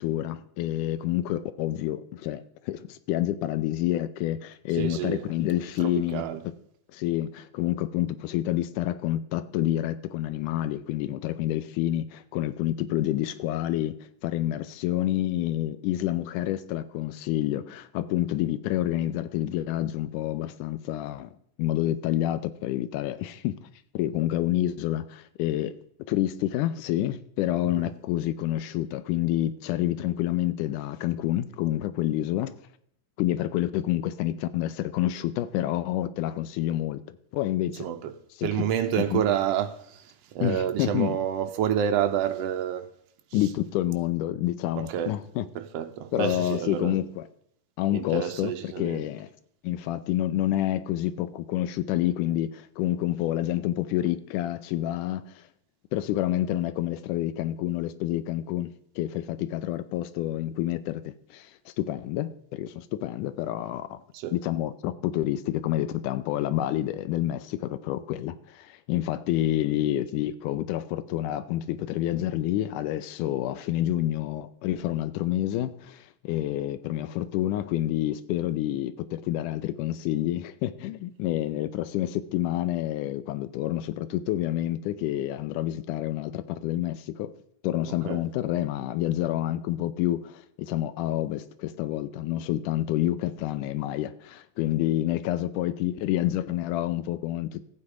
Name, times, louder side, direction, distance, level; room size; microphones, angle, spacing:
voice 1, 0.0-6.3 6.9-14.0 14.2-23.7 23.9-25.8 26.1-32.5 33.2-37.9 38.4-38.5 39.0-39.2 40.4-41.2 43.3-45.5 46.1-47.2 47.8-49.3 49.6-55.5 55.9-61.5 61.8-64.0 64.3-87.3 87.6-97.6, left 13 dB, 80° left, 2.1 m, -28 dB
voice 2, 4.7-5.3 5.8-6.4 27.7-27.9 37.8-38.1 38.4-42.9 44.8-45.1 45.5-47.0 47.9-49.0 64.1-64.3 87.9-88.2, right 9 dB, 80° right, 1.4 m, -29 dB
14.0 x 8.8 x 4.9 m
omnidirectional pair, 3.7 m